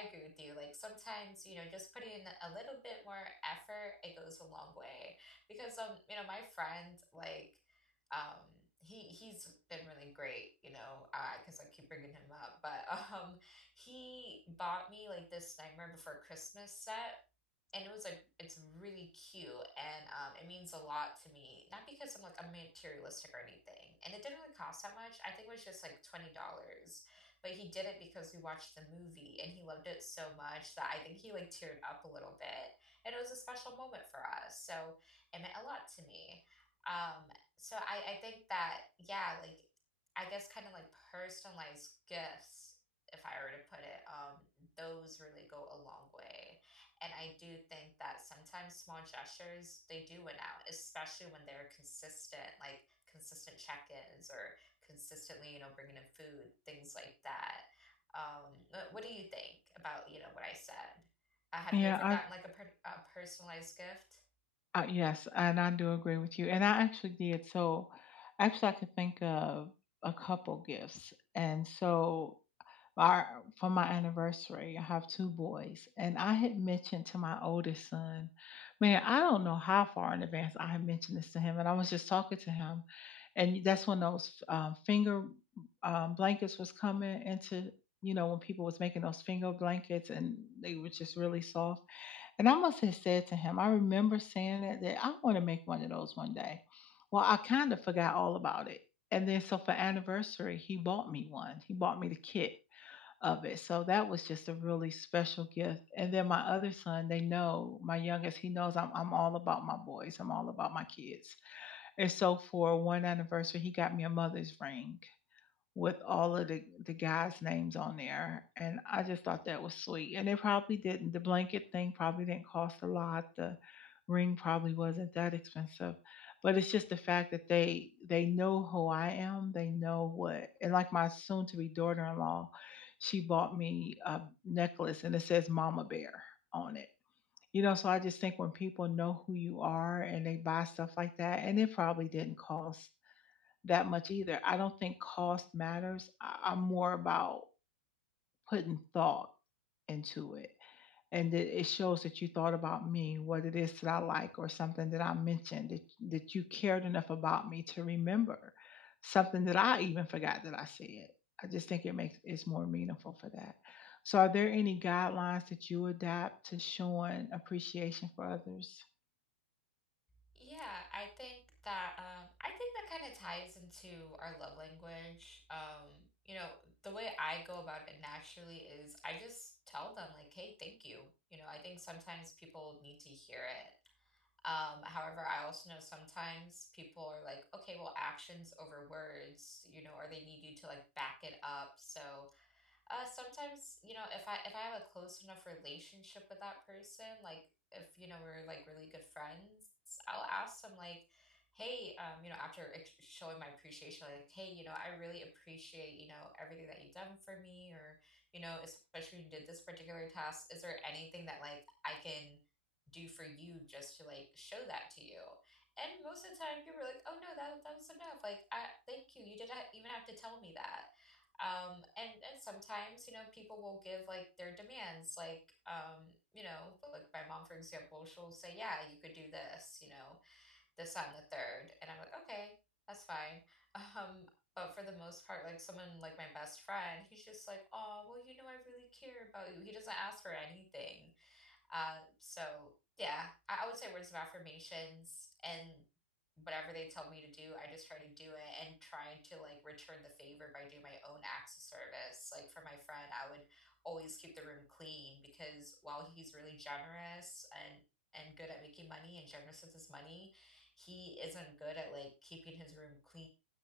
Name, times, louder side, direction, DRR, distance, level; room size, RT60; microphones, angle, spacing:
voice 1, 0.0-7.4 8.1-17.2 17.7-39.5 40.2-42.7 43.1-52.8 53.1-60.9 61.5-64.2 170.4-183.7 184.4-197.4 197.7-199.6 199.9-211.6 211.8-212.4 212.9-225.4 225.7-232.5 232.9-234.3 234.6-242.7 243.0-245.8 246.4-257.8 258.1-263.3, left 1 dB, 5° left, 3 dB, 5.4 m, -49 dB
voice 2, 61.7-62.2 64.7-69.7 70.0-72.3 72.7-87.7 88.0-98.8 99.1-115.1 115.8-136.9 137.5-142.9 143.6-147.4 148.5-149.3 149.9-161.1 161.4-168.8, left 8 dB, 20° left, 10 dB, 1.4 m, -35 dB
19.0 x 9.8 x 2.4 m, 0.28 s
hypercardioid pair, 125°, 6 cm